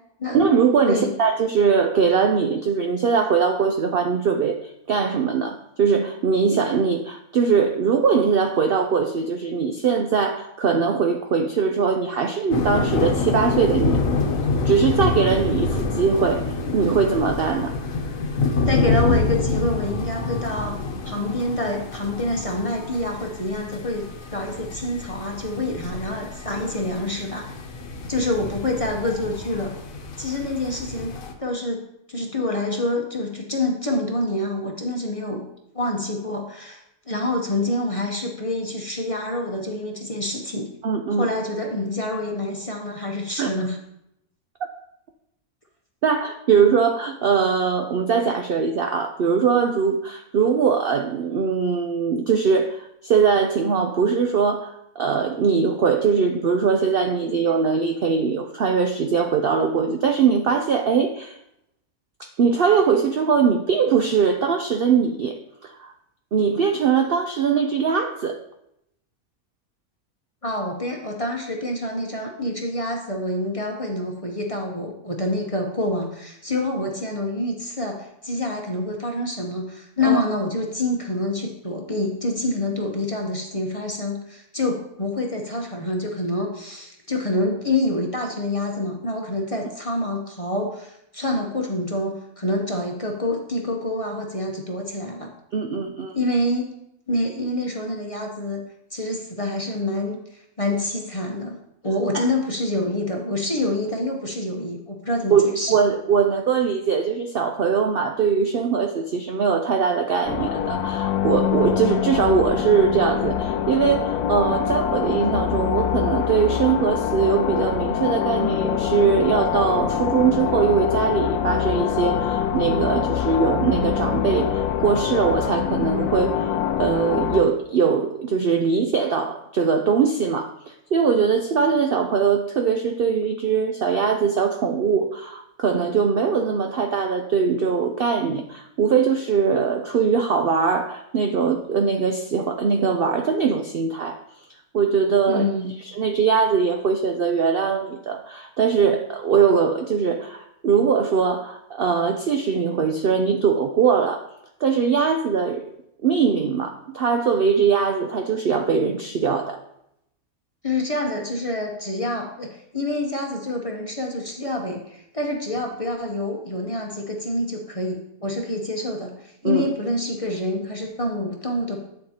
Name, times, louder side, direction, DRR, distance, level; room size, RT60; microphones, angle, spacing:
voice 1, 0.3-14.0 14.6-16.5 16.7-17.8 40.8-41.3 43.4-43.5 46.0-61.4 62.2-65.3 65.6-65.9 66.3-68.4 80.0-80.2 95.5-96.1 102.1-102.3 105.3-126.5 126.8-144.2 144.7-145.5 145.8-154.2 154.6-155.7 156.0-159.6 169.4-169.6, right 6 dB, 70° right, 5 dB, 0.5 m, -21 dB
sound 1, 12.5-31.3, left 3 dB, 60° left, 1.3 m, -26 dB
voice 2, 18.7-27.5 28.1-29.7 30.2-35.4 35.7-40.7 41.2-43.8 70.4-95.3 96.1-96.7 97.1-98.6 98.9-100.2 100.6-101.6 101.8-105.8 145.3-145.7 160.6-172.0, left 1 dB, 30° left, 1 dB, 0.8 m, -27 dB
sound 2, 110.3-127.4, left 9 dB, 80° left, 1.1 m, -24 dB
8.8 x 7.4 x 2.9 m, 0.79 s
omnidirectional pair, 1.6 m